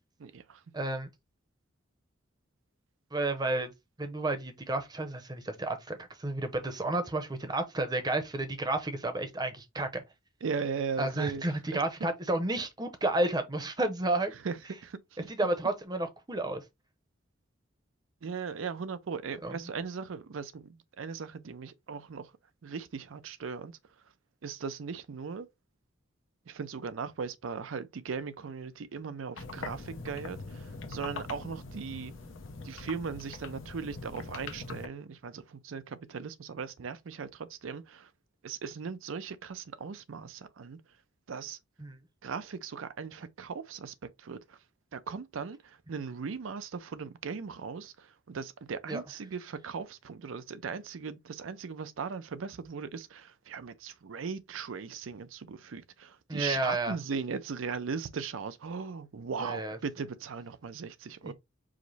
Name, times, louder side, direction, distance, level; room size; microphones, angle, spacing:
voice 1, 0.2-0.6 10.4-11.4 14.4-15.3 18.2-22.3 22.6-23.8 24.4-25.5 26.5-32.1 32.6-38.1 38.4-40.8 41.3-41.6 42.2-44.6 44.9-61.3, right 5 dB, 90° right, 0.5 m, -38 dB
voice 2, 0.7-1.1 3.1-3.7 4.0-10.0 11.0-14.4 15.3-16.6 19.4-19.6 41.8-42.0 48.9-49.0 56.3-57.0 59.4-59.8 61.2-61.3, right 2 dB, 20° right, 0.7 m, -31 dB
sound 1, 29.4-34.9, left 3 dB, 90° left, 0.8 m, -42 dB
4.9 x 2.1 x 4.0 m
head